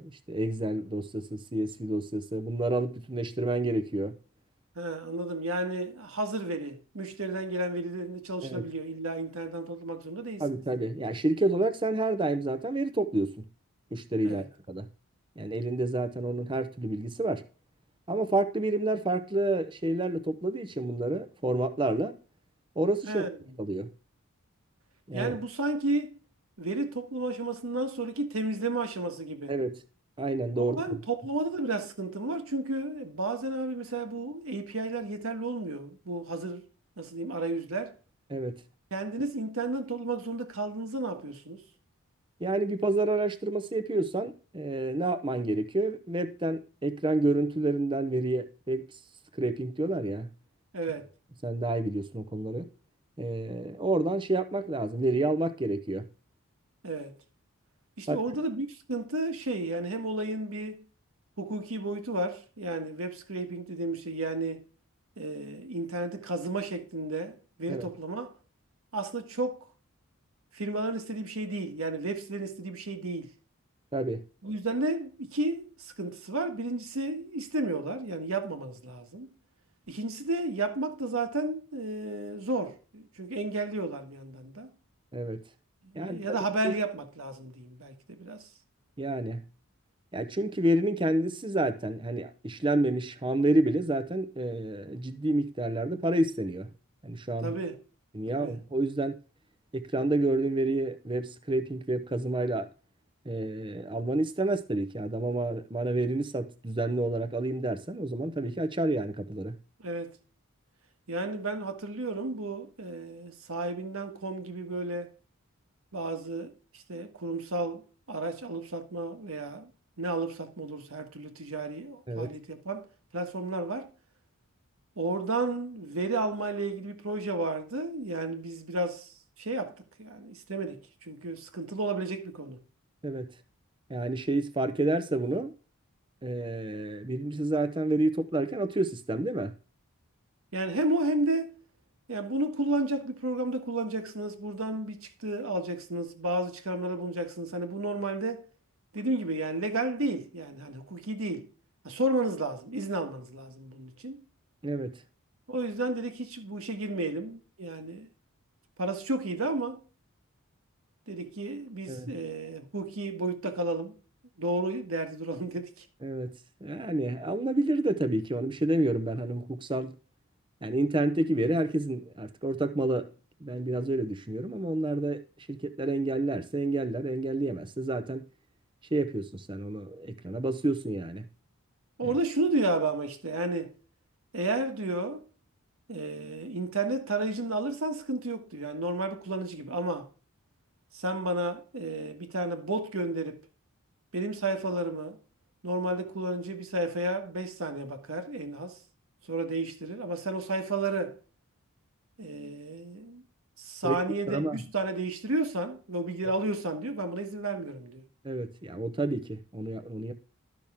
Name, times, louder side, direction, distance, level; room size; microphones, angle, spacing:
voice 1, 0.0-4.2 8.4-8.7 10.4-13.5 13.9-14.9 15.4-17.4 18.1-22.2 22.8-23.3 23.6-23.9 25.1-25.3 29.5-29.8 30.2-31.0 38.3-38.6 42.4-48.8 49.3-50.3 51.4-52.7 53.2-56.1 58.1-58.2 67.7-67.9 73.9-74.2 85.1-85.4 85.9-86.4 86.6-86.7 89.0-89.4 90.1-96.7 97.0-97.6 98.1-99.2 99.7-102.7 103.2-109.6 122.1-122.3 133.0-133.3 133.9-135.5 136.2-139.5 154.6-155.0 161.9-162.2 166.0-169.9 170.6-173.1 173.4-175.2 175.6-178.2 178.9-181.3 203.8-204.0 204.3-204.6 208.2-210.1, right 2 dB, 20° right, 0.8 m, -29 dB
voice 2, 4.7-10.6 14.2-14.5 23.1-23.3 25.1-26.2 26.6-29.5 30.6-36.6 37.0-37.9 38.9-41.6 50.7-51.1 56.8-57.2 58.0-60.8 61.4-64.7 65.2-68.3 68.9-69.6 70.5-73.3 74.4-79.3 79.9-84.7 85.9-88.5 97.4-97.8 98.3-98.6 109.8-110.2 111.1-115.1 115.9-119.7 120.0-122.9 123.1-123.9 125.0-129.1 129.4-132.6 140.5-141.6 142.1-148.4 148.9-151.5 151.8-154.2 155.5-158.1 158.8-159.8 161.1-164.0 164.4-165.8 182.0-183.7 184.3-185.2 185.9-190.1 190.9-193.4 194.1-195.2 195.6-198.8 199.3-201.2 202.2-203.2 203.6-208.1, right 2 dB, 75° right, 1.5 m, -32 dB
12.0 x 6.1 x 3.6 m
head